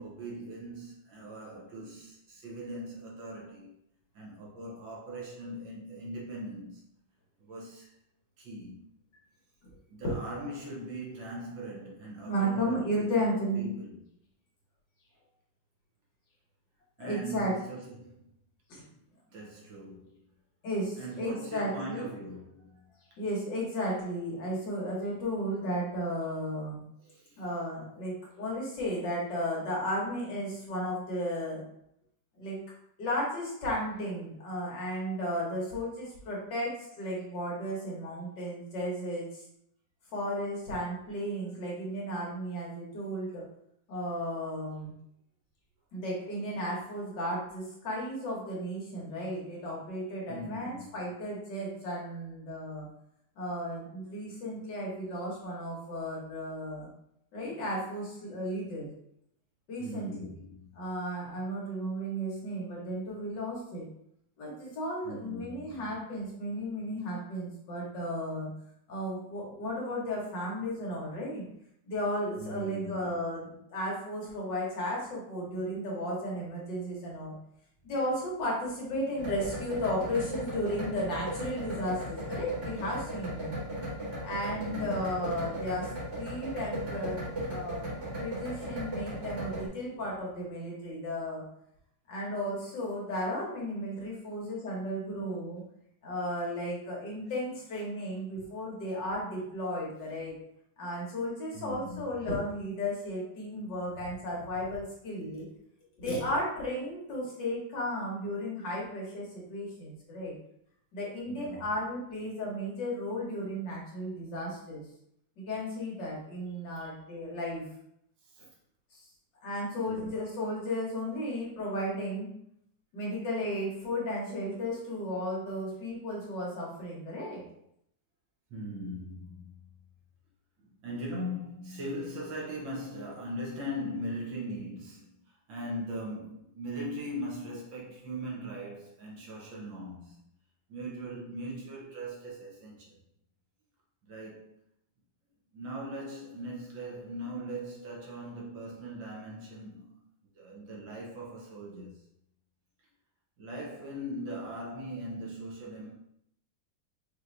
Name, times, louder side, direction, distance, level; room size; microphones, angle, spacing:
voice 1, 0.0-3.7 4.1-6.8 7.4-7.9 8.4-8.9 9.9-14.1 17.0-18.2 19.3-20.2 20.9-23.0 27.0-27.6 40.5-40.7 41.4-41.6 50.3-51.2 59.8-60.8 65.0-66.0 72.4-73.6 84.5-85.2 97.3-97.4 97.7-97.8 98.1-98.2 100.0-100.1 101.5-102.3 111.3-111.7 116.7-116.9 118.2-118.4 119.9-120.2 128.5-129.7 130.6-140.2 140.7-143.0 144.0-144.6 145.5-150.0 150.4-152.1 153.4-155.9, equal, 85° right, 1.9 m, -40 dB
voice 2, 12.3-13.8 17.0-17.6 18.7-18.8 20.6-22.1 23.2-26.8 27.4-31.6 32.4-32.6 33.0-39.4 40.1-43.5 43.9-44.9 45.9-52.9 53.4-56.9 57.3-58.9 59.7-60.3 60.7-63.8 64.4-68.5 68.9-71.5 71.9-77.3 77.8-83.6 84.2-87.8 88.2-91.5 92.1-95.6 96.0-100.4 100.8-105.5 106.0-110.3 110.9-114.8 115.4-117.7 118.9-119.0 119.4-122.3 122.9-127.4, equal, 70° left, 1.9 m, -34 dB
sound 1, 79.2-89.7, right 1 dB, 40° right, 1.8 m, -36 dB
5.0 x 3.0 x 2.6 m
omnidirectional pair, 2.0 m